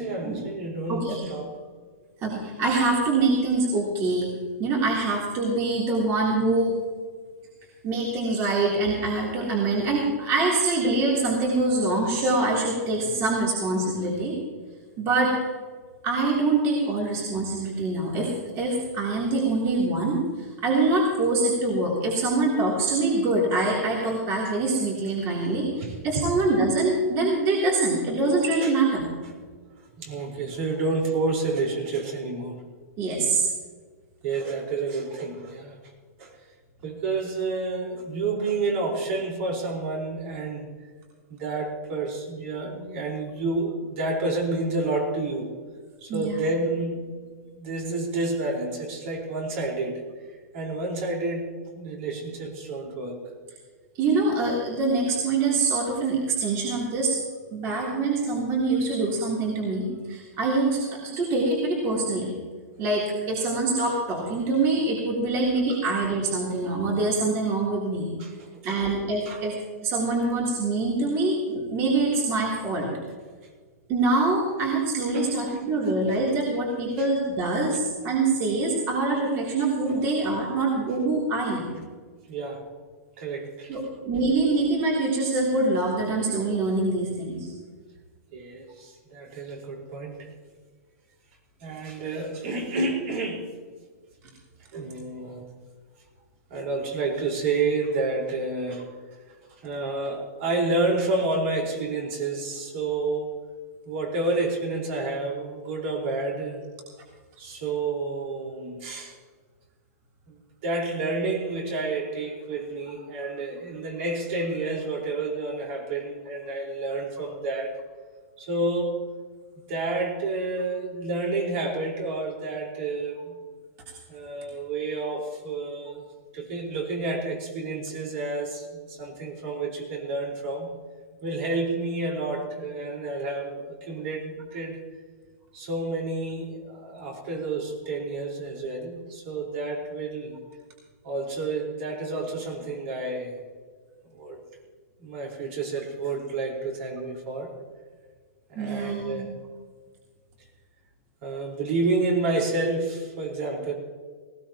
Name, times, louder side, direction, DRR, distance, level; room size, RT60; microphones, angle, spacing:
voice 1, 0.0-1.5 25.5-26.2 28.6-28.7 30.0-32.6 34.2-35.8 36.2-36.3 36.8-40.7 41.4-45.5 46.0-47.1 47.5-50.0 50.5-51.5 51.7-53.2 65.7-65.8 68.2-68.8 69.2-69.4 75.1-75.3 82.3-82.6 83.2-83.8 88.3-90.3 91.6-93.5 94.7-95.4 96.5-98.9 99.6-103.3 103.8-106.6 107.4-109.2 110.3-110.4 110.6-117.7 118.4-119.0 119.7-123.3 124.1-126.0 126.3-130.7 131.2-134.8 135.5-140.4 141.0-143.4 144.1-144.4 145.0-147.5 148.5-149.3 151.2-153.7, right 3 dB, 50° right, -1 dB, 4.9 m, -29 dB
voice 2, 0.9-1.3 2.2-4.3 4.6-6.8 7.8-14.4 15.0-15.4 16.0-29.1 33.0-33.5 46.1-46.4 54.0-57.2 57.5-62.4 62.8-68.1 68.6-69.6 69.8-72.9 73.9-81.7 83.7-87.5 148.6-149.3, right 3 dB, 30° right, -4 dB, 3.6 m, -24 dB
19.5 x 17.0 x 3.1 m, 1.5 s
hypercardioid pair, 145°, 9 cm